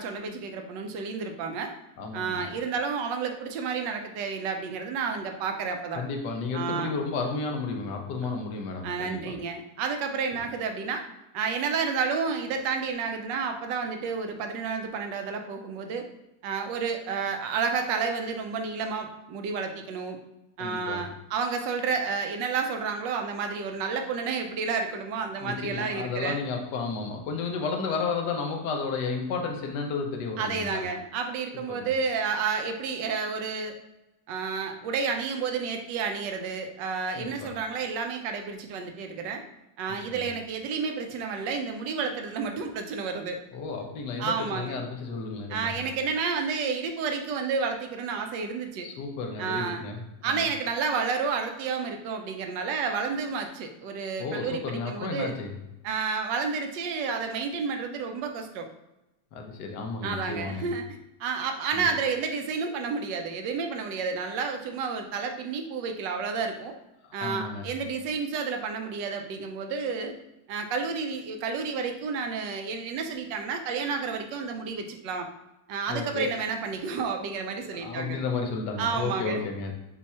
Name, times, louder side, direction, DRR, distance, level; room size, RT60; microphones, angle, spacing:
voice 1, 0.0-1.7 2.1-6.0 6.5-7.0 8.8-11.0 11.3-16.1 16.4-20.2 20.6-26.4 30.4-33.8 34.3-39.4 39.8-43.4 44.2-44.8 45.5-48.9 49.4-49.8 50.2-55.4 55.8-58.7 60.0-60.9 61.2-66.7 67.1-70.2 70.5-75.3 75.7-78.2 78.8-79.4, right 5 dB, 80° right, 5 dB, 1.3 m, -30 dB
voice 2, 2.0-2.4 5.9-9.3 20.6-21.1 25.4-30.8 31.7-31.9 37.2-37.5 40.1-40.3 43.5-45.7 48.8-50.5 54.2-55.6 59.3-60.6 61.7-61.8 67.1-67.7 75.9-76.3 77.8-79.7, left 4 dB, 75° left, 3 dB, 1.2 m, -32 dB
4.3 x 2.3 x 4.1 m, 0.95 s
omnidirectional pair, 1.9 m